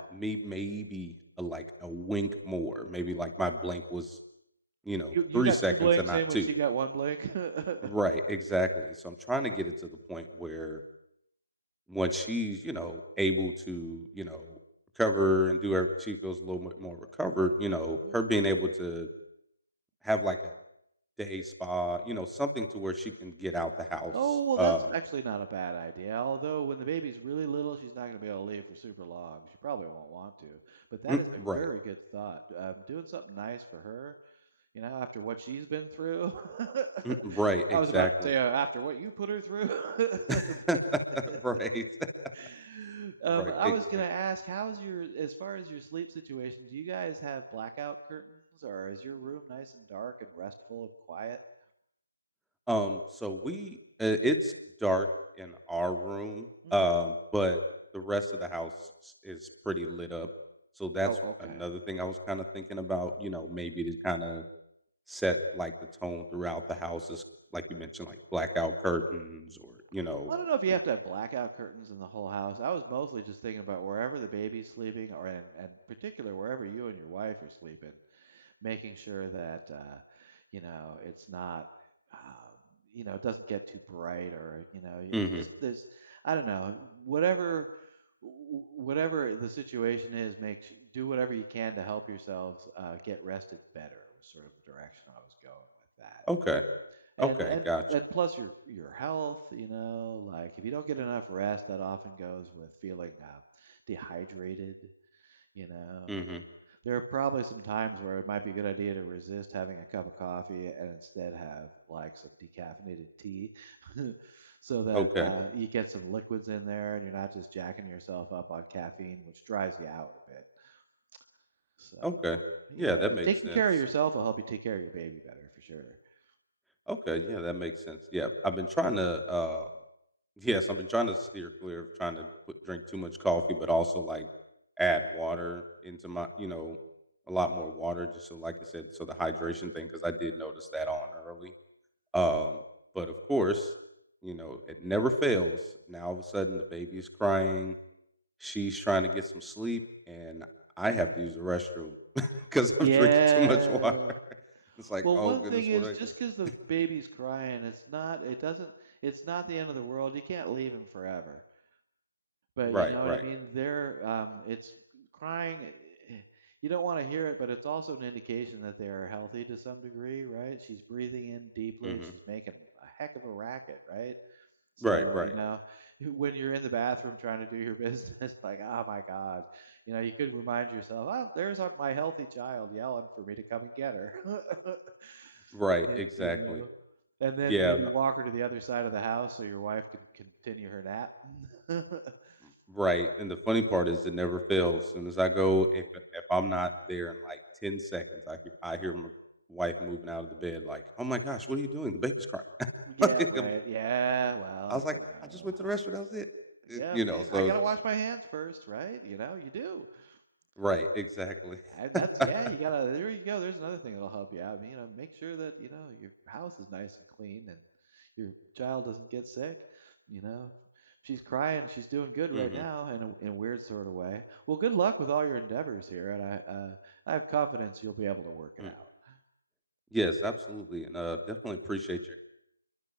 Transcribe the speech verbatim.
May maybe a, like, a wink more, maybe, like, my blink was, you know, You you three got two seconds and blinks in not when two. she got one blink. Right, exactly. So I'm trying to get it to the point where when she's, you know, able to, you know, recover and do her she feels a little bit more recovered, you know, her being able to have like a day spa, you know, something to where she can get out the house. Oh, well, that's Um, actually not a bad idea, although when the baby's really little, she's not gonna be able to leave for super long. She probably won't want to, but that is a right. very good thought. Um, doing something nice for her, you know, after what she's been through. Right, I was about to say, exactly. uh, after what you put her through. Right. Um, Right, I was gonna exactly. ask, how's your as far as your sleep situation, do you guys have blackout curtains, or is your room nice and dark and restful and quiet? Um, so we uh, it's dark in our room, Mhm. um, but the rest of the house s- is pretty lit up. So Oh, that's okay. another thing I was kind of thinking about, you know, maybe to kind of set like the tone throughout the house is like you mentioned, like blackout curtains or, you know, I don't know if you have to have blackout curtains in the whole house. I was mostly just thinking about wherever the baby's sleeping, or and and particular wherever you and your wife are sleeping, making sure that uh, you know it's not, um, you know, it doesn't get too bright, or you know, y- hmm just there's, I don't know, whatever w- whatever the situation is, make s- do whatever you can to help yourselves uh, get rested better. Was sort of the direction I was going with that. Okay. And Okay, and gotcha. and plus your your health, you know, like, if you don't get enough rest, that often goes with feeling, uh, dehydrated, you know. hmm There are probably some times where it might be a good idea to resist having a cup of coffee and instead have, like, some decaffeinated tea, so that, Okay. uh, you get some liquids in there and you're not just jacking yourself up on caffeine, which dries you out a bit. So, Okay. Yeah, yeah, that makes taking care of sense. yourself will help you take care of your baby better for sure. Okay, yeah, that makes sense. Yeah, I've been trying to, uh, yes, I've been trying to steer clear of trying to put, drink too much coffee, but also like add water into my, you know, a lot more water, just so, like I said, so the hydration thing, because I did notice that on early. Um, but of course, you know, it never fails. Now all of a sudden, the baby's crying, she's trying to get some sleep, and I have to use the restroom because I'm drinking too much Yeah. water. It's like, Well, oh one thing goodness, what do is, I do? just because the baby's crying, it's not it doesn't it's not the end of the world. You can't leave him forever. But you Right, know what I right. mean? They're, um, it's crying, eh, you don't wanna hear it, but it's also an indication that they are healthy to some degree, right? She's breathing in deeply and Mhm. she's making a heck of a racket, right? Right, So, you right. know, when you're in the bathroom trying to do your business, like, "Oh my god," you know, you could remind yourself, "Oh, there's our my healthy child yelling for me to come and get her." Right, Y you exactly. know? And then Yeah, maybe no walk her to the other side of the house so your wife can continue her nap. right, and the funny part is it never fails. As Soon as I go, if if I'm not there in, like, ten seconds, I hear I hear my wife moving out of the bed like, "Oh my gosh, what are you doing? The baby's crying." Yeah, Like, I'm right, yeah, I was well, like, you "I just know. went to the restroom, that was it." It Yeah, you know, man, I so gotta it's wash my hands first, right? You know, you do. right, exactly. And that's, yeah, you gotta, there you go, there's another thing that'll help you out. I mean, you know, make sure that, you know, your house is nice and clean and your child doesn't get sick, you know. She's crying, she's doing good right Mhm. now in a in a weird sort of way. Well, good luck with all your endeavors here, and I uh, I have confidence you'll be able to work it Mm. out. Yes, absolutely, and, uh, definitely appreciate your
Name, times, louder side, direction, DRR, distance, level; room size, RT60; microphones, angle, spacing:
voice 1, 0.0-4.2 4.8-6.5 7.8-10.8 11.9-14.6 15.0-19.1 20.0-20.4 21.2-24.1 24.6-24.8 31.1-31.6 37.0-38.3 40.7-40.8 41.1-41.8 43.4-43.7 52.7-54.5 54.8-55.1 55.4-57.6 57.9-58.7 59.2-59.4 59.6-60.3 60.8-61.1 61.4-64.4 65.1-65.7 66.0-67.2 67.5-70.3 85.1-85.5 96.3-96.6 97.2-97.8 106.1-106.4 114.9-115.3 122.0-122.4 122.8-123.6 126.9-129.7 130.4-132.3 132.6-134.3 134.8-136.8 137.3-141.5 142.1-142.6 142.9-143.7 144.2-145.6 145.9-147.8 148.4-149.8 150.1-150.5 150.8-153.1 153.4-153.9 154.8-155.9 162.7-163.2 171.8-172.1 174.8-175.3 185.5-186.6 187.5-187.9 192.7-195.8 196.1-199.1 199.5-202.4 203.0-203.1 203.3-203.5 204.7-204.9 205.3-206.3 206.7-207.5 210.6-211.6 212.2-212.3 222.3-222.6 228.6-228.7 229.9-232.2, equal, ahead, 4 dB, 3.1 m, -31 dB
voice 2, 5.1-7.9 18.0-18.1 24.1-31.3 31.5-34.1 34.7-37.4 37.7-40.6 41.3-41.4 42.3-48.2 48.6-51.4 56.6-56.7 61.0-61.6 70.3-81.7 82.1-82.6 82.9-88.0 88.2-95.6 96.0-96.2 97.2-97.6 97.9-104.7 105.2-106.2 106.8-120.8 121.8-122.1 122.7-125.9 150.8-151.1 152.8-154.2 154.6-161.4 162.6-174.5 174.8-185.6 185.9-186.7 187.2-189.8 190.1-192.5 203.0-205.8 206.7-210.2 211.7-217.6 217.9-220.5 220.8-229.1, right 7 dB, 30° right, 9 dB, 1.7 m, -34 dB
27.0 x 23.5 x 9.3 m, 0.72 s
figure-of-eight pair, 160°, 0 cm